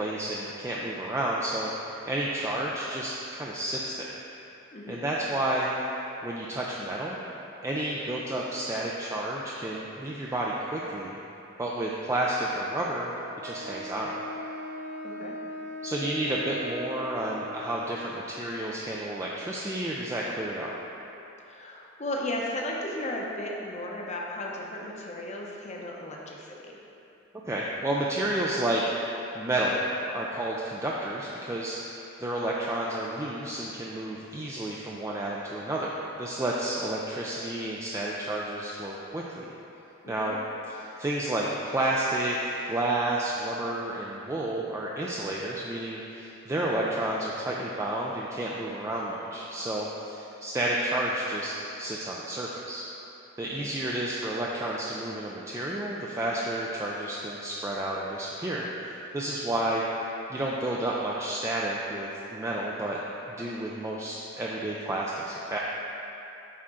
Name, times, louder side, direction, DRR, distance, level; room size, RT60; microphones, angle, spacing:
voice 1, 0.0-4.1 4.9-5.7 6.2-7.2 7.6-11.2 11.6-13.1 13.4-14.1 15.8-20.7 27.4-31.8 32.2-35.9 36.2-39.2 40.1-40.4 40.8-52.9 53.4-59.8 60.3-63.0 63.3-65.6, right 1 dB, 15° right, -4 dB, 0.4 m, -31 dB
voice 2, 4.7-5.0 15.0-15.4 21.4-26.8 40.0-40.4 53.5-53.7, left 1 dB, 35° left, -2 dB, 0.7 m, -35 dB
Wind instrument woodwind instrument, 13.4-17.8, left 1 dB, 45° right, 1.2 m, -39 dB
8.5 x 3.7 x 3.7 m, 2.9 s
head